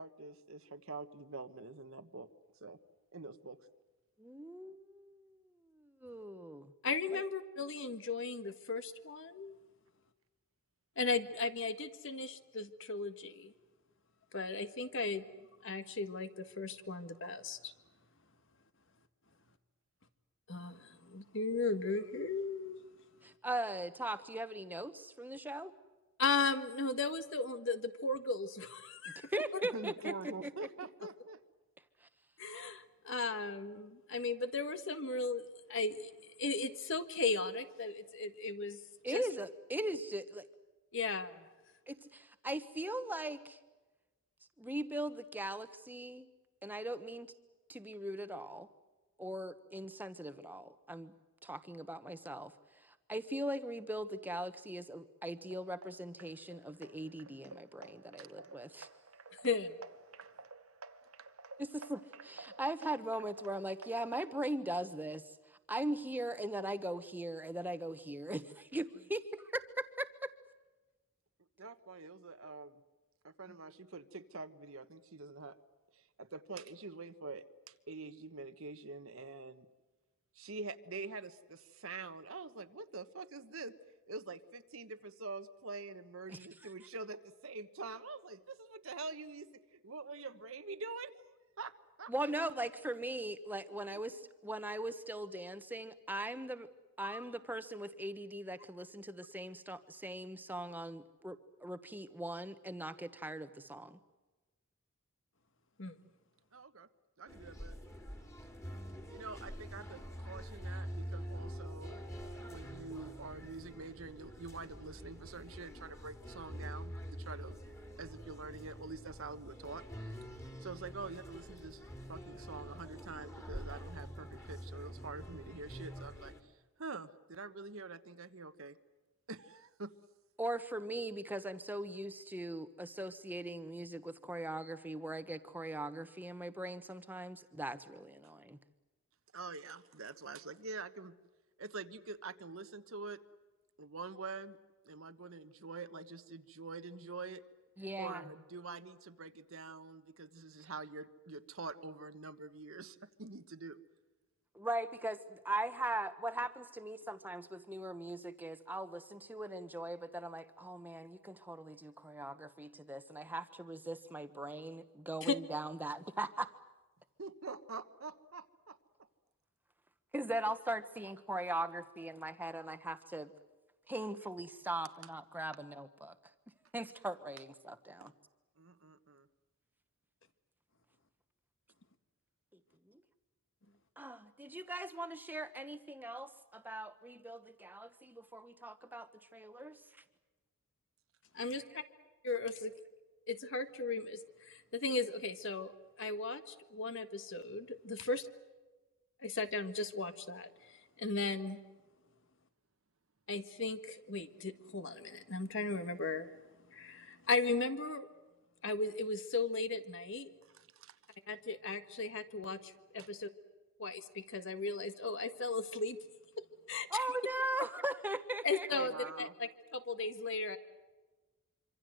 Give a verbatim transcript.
Artist is her character development is in that book, so in those books. Ooh. I remember really enjoying the first one, and I, I mean, I did finish the trilogy, but I think I actually liked the first one the best. Uh, Talk, do you have any notes from the show? Um, no, that was the the, the Porgles. um, I mean, but there were some real. I it, it's so chaotic that it's it, it was. Just, it is. A, it is just like. Yeah. It's. I feel like Rebuild the Galaxy, and I don't mean to be rude at all or insensitive at all. I'm talking about myself. I feel like Rebuild the Galaxy is an ideal representation of the A D D in my brain that I live with. This is, I've had moments where I'm like, yeah, my brain does this. I'm here, and then I go here, and then I go here, and then I go here. Not funny. It was a, um, a friend of mine. She put a TikTok video. I think she doesn't have, at that point, and she was waiting for A D H D medication, and She had, they had a, the sound. I was like, what the fuck is this? It was like fifteen different songs playing and merging into each other at the same time. I was like, this is what the hell you used to, what will your brain be doing? Well, no, like for me, like when I was, when I was still dancing, I'm the, I'm the person with A D D that could listen to the same, st- same song on re- repeat one and not get tired of the song. Hmm. Oh, okay. I can do that, man. You know, I think I have to caution that because also when you are a music major and you, you wind up listening for certain shit and trying to break the song down to try to, as if you're learning it, well, at least that's how we were taught. So it's like, oh, you have to listen to this fucking song a hundred times because I don't have perfect pitch, so it was harder for me to hear shit. So I was like, huh, did I really hear what I think I hear? Okay. Or for me, because I'm so used to associating music with choreography where I get choreography in my brain sometimes, that's really annoying. Oh yeah, that's why it's like, yeah, I can, it's like you can, I can listen to it one way. Am I going to enjoy it? Like just enjoy it, enjoy it? Yeah. Or do I need to break it down because this is how you're, you're taught over a number of years you need to do? Right, because I have, what happens to me sometimes with newer music is I'll listen to it and enjoy it, but then I'm like, oh man, you can totally do choreography to this. And I have to resist my brain going down that path. Because then I'll start seeing choreography in my head and I have to painfully stop and not grab a notebook and start writing stuff down. Mm-mm-mm. Uh, did you guys want to share anything else about Rebuild the Galaxy before we talk about the trailers? I'm just kind of curious. It's hard to remember. The thing is, okay, so I watched one episode. The first I sat down and just watched that. And then I think, wait, did, hold on a minute. I'm trying to remember. I remember I was, it was so late at night. I had to actually had to watch episode twice because I realized, oh, I fell asleep. Oh no! And so wow. then, like a couple days later,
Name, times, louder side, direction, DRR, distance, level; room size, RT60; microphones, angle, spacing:
voice 1, 0.0-2.3 2.6-2.8 3.1-3.6 29.7-31.4 58.2-58.3 71.6-72.8 73.2-75.6 75.9-79.7 80.3-83.7 84.1-91.2 91.6-91.7 92.0-92.5 106.5-106.9 107.2-107.8 109.1-112.0 112.5-117.6 118.0-120.2 120.6-121.8 122.1-126.5 126.8-128.8 129.3-129.9 139.3-141.1 141.6-143.2 143.8-144.6 144.8-147.4 148.0-153.8 167.2-169.1 178.0-178.1 178.6-179.3 210.5-211.0 213.0-213.1 218.7-219.3, right 3 dB, 70° right, 11 dB, 1.3 m, -46 dB
voice 2, 4.2-5.4 5.8-6.7 7.1-7.2 23.2-25.7 29.1-30.5 39.0-40.4 41.9-43.6 44.6-46.3 46.6-47.3 47.7-48.7 49.2-51.1 51.4-52.5 52.8-58.9 61.6-70.3 86.3-86.4 92.1-96.7 97.0-104.0 130.4-138.6 147.8-148.2 154.5-166.5 170.1-173.3 173.9-176.1 176.7-178.1 182.9-183.0 184.0-189.8 216.9-218.9, right 1 dB, 10° right, 11 dB, 1.3 m, -40 dB
voice 3, 6.8-9.6 11.0-13.5 14.3-15.2 15.6-17.7 20.5-22.8 26.2-29.3 32.4-36.1 36.4-38.8 39.1-39.2 40.9-41.5 59.4-59.7 97.0-97.2 105.8-105.9 165.2-165.4 191.3-191.8 192.2-192.7 193.3-195.7 196.0-198.3 199.2-201.6 203.3-206.3 206.7-208.1 208.6-210.3 211.3-213.3 213.8-216.0 216.7-216.9 218.4-218.9 219.2-220.6, left 3 dB, 60° left, 11 dB, 1.7 m, -36 dB
sound 1, 55.3-64.3, right 3 dB, 90° right, 1.6 m, -53 dB
sound 2, 107.3-126.4, equal, 15° left, 2.9 m, -46 dB
26.0 x 25.5 x 7.9 m, 1.2 s
head